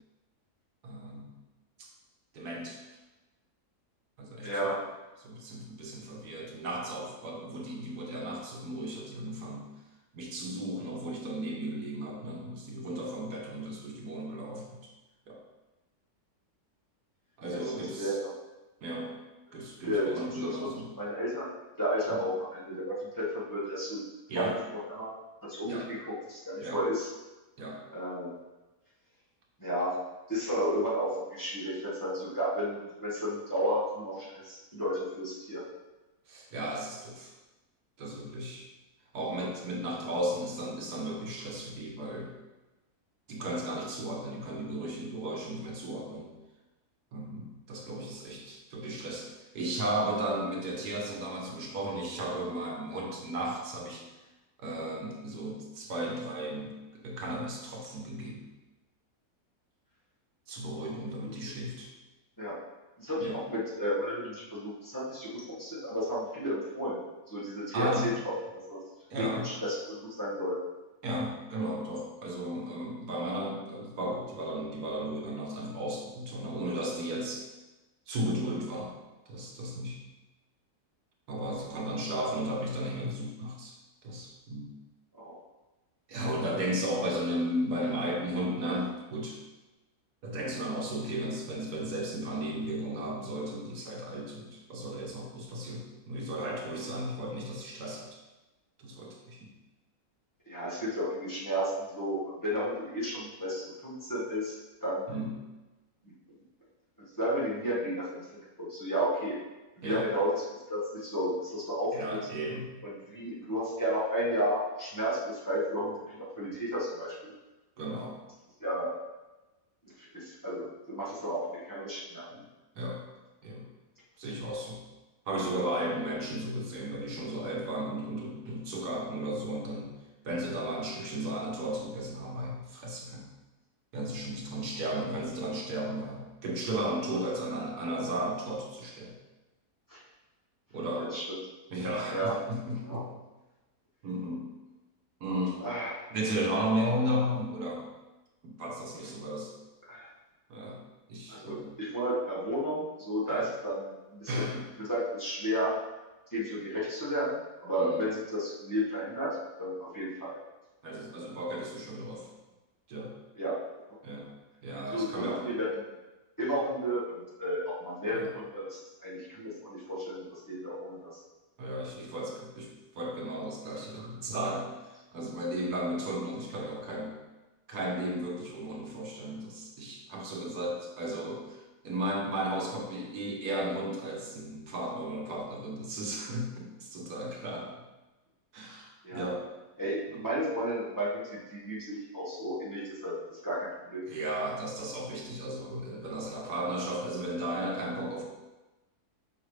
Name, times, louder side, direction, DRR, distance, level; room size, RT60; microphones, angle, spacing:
voice 1, 0.8-1.4 1.8-1.9 2.3-2.8 4.2-4.7 5.2-9.7 10.1-14.9 15.3-15.4 17.4-18.2 18.8-19.1 19.5-20.9 22.1-22.2 24.3-24.6 25.7-25.9 26.6-26.8 27.6-27.8 36.3-37.3 38.0-38.7 39.1-42.3 43.3-46.3 47.1-54.1 54.6-58.4 60.5-61.9 63.2-63.4 67.7-68.1 69.1-69.5 71.0-77.4 78.1-78.9 79.3-80.0 81.3-83.8 84.0-84.8 86.1-89.4 90.2-98.2 98.8-99.5 105.1-105.3 109.8-110.0 111.9-112.8 117.8-118.2 122.3-122.5 122.8-123.0 123.4-123.7 124.2-124.8 125.3-129.9 130.2-133.3 133.9-139.1 140.7-141.1 141.7-143.2 144.0-144.5 145.2-145.7 146.1-147.9 148.4-149.5 150.5-150.8 151.1-151.7 153.3-153.5 154.3-154.7 157.8-158.1 160.8-162.3 162.9-163.1 164.0-164.3 164.6-165.6 168.1-168.3 171.6-177.1 177.7-187.8 188.5-189.4 190.1-190.2 194.1-198.2, right 1 dB, 80° right, 0 dB, 1.5 m, -35 dB
voice 2, 4.4-4.8 17.5-17.6 18.0-18.3 19.8-20.1 20.6-20.7 21.0-21.5 21.8-24.0 24.3-24.4 24.9-25.1 25.4-26.0 26.3-27.1 27.9-28.3 29.6-29.9 30.3-35.6 62.4-62.5 63.0-67.0 67.3-68.1 68.7-68.8 69.2-70.5 85.2-85.3 100.5-104.5 104.8-105.0 107.2-108.2 108.6-109.4 109.8-110.4 110.7-111.9 112.8-117.3 118.6-118.9 120.0-122.2 124.2-124.3 139.9-140.0 141.0-141.2 142.1-142.3 142.8-143.0 145.6-145.9 148.9-149.0 149.9-150.1 151.3-154.4 154.8-155.7 156.3-157.4 157.6-159.3 159.6-160.3 163.3-163.6 164.7-165.7 166.4-171.1 189.0-189.3 189.8-194.0, equal, 15° left, -8 dB, 1.5 m, -33 dB
6.4 x 5.1 x 3.3 m, 1.1 s
omnidirectional pair, 1.6 m